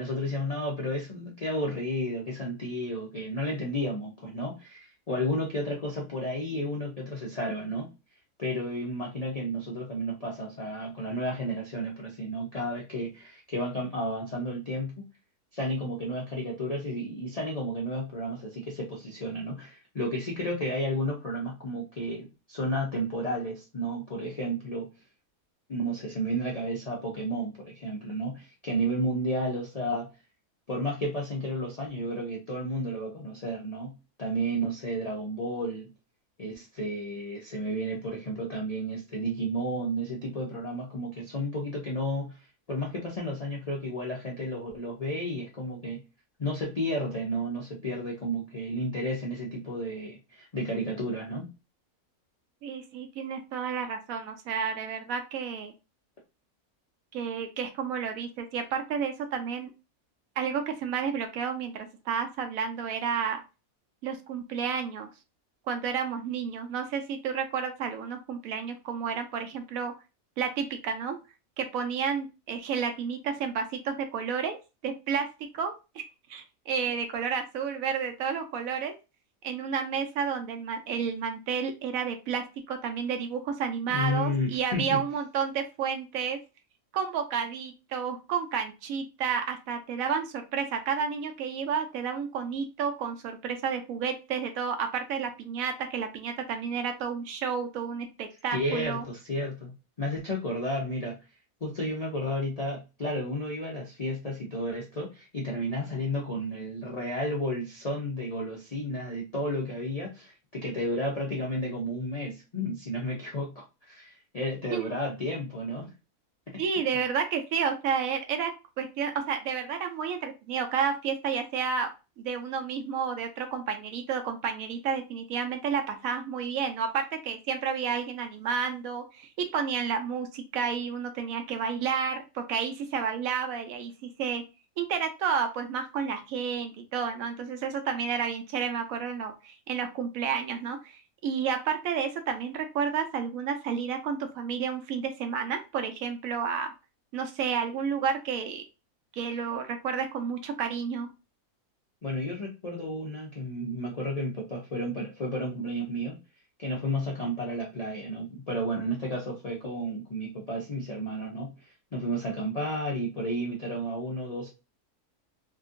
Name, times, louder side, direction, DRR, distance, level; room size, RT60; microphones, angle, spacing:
voice 1, 0.0-7.9 8.4-15.1 15.5-24.9 25.7-30.1 30.7-33.9 34.2-35.9 36.4-42.4 42.7-46.0 46.4-51.5 83.9-85.0 98.5-101.2 101.6-115.9 116.5-116.6 152.0-156.2 156.6-164.5, equal, 55° left, -3 dB, 0.4 m, -32 dB
voice 2, 52.6-55.7 57.1-59.7 60.4-63.4 64.0-65.1 65.7-69.9 70.4-71.2 71.6-74.6 74.8-75.3 75.5-76.0 76.3-78.9 79.4-86.4 86.9-99.0 114.7-114.9 116.6-118.5 118.8-121.9 122.2-134.4 134.8-146.7 147.1-148.6 149.2-151.1, right 6 dB, 75° right, 6 dB, 1.0 m, -31 dB
2.9 x 2.6 x 2.4 m, 0.29 s
omnidirectional pair, 1.5 m